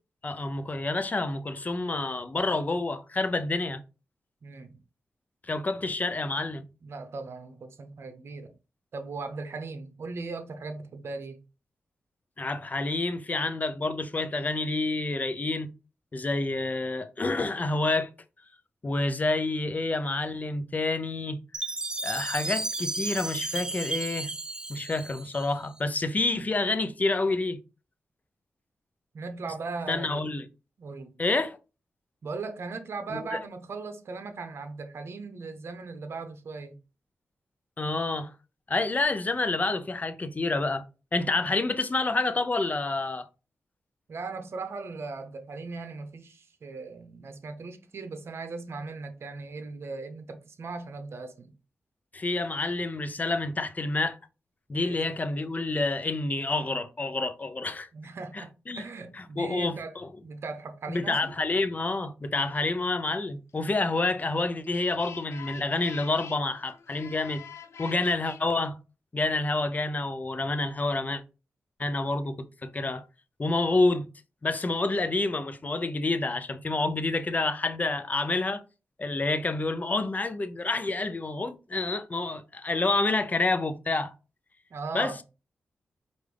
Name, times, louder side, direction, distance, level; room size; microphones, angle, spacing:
voice 1, 0.2-3.8 5.5-6.6 12.4-15.7 16.1-18.1 18.8-21.4 22.0-24.3 24.7-27.6 29.9-30.4 31.2-31.6 33.1-33.4 37.8-38.3 38.7-40.8 41.1-43.3 52.1-54.2 54.7-57.9 58.3-58.8 59.2-60.1 60.9-67.4 67.8-68.8 69.1-71.2 71.8-72.3 72.6-73.0 73.4-74.1 74.4-78.6 79.0-84.1 84.9-85.1, left 2 dB, 35° left, 0.6 m, -28 dB
voice 2, 4.4-4.8 6.8-8.5 8.9-11.4 29.1-30.2 30.8-31.1 32.2-36.8 44.1-51.5 54.8-55.0 57.9-61.3 84.7-85.2, right 4 dB, 65° right, 0.8 m, -38 dB
Chime, 21.5-25.8, right 2 dB, 15° right, 0.4 m, -33 dB
sound 1, 63.7-68.4, left 7 dB, 80° left, 0.5 m, -46 dB
4.7 x 2.6 x 3.4 m
cardioid pair, 65°, 5 cm